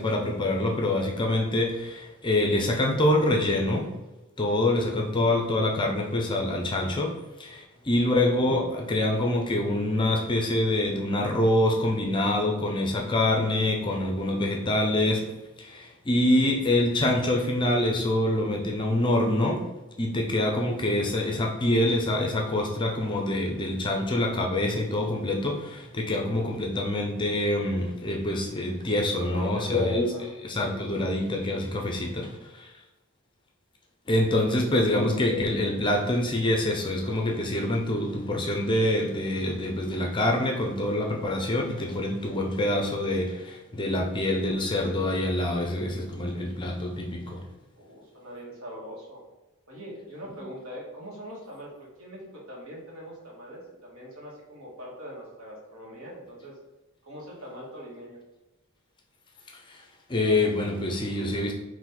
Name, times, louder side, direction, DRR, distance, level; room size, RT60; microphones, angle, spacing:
voice 1, 0.0-3.9 4.4-15.3 15.6-19.7 20.0-32.7 34.1-47.4 59.7-59.8 60.1-61.5, left 1 dB, 20° left, 1 dB, 0.5 m, -25 dB
voice 2, 29.2-30.3 34.8-35.2 47.8-49.3 49.7-56.6 57.0-58.2, equal, 75° right, -3 dB, 1.4 m, -42 dB
4.0 x 2.6 x 4.1 m, 1.1 s
head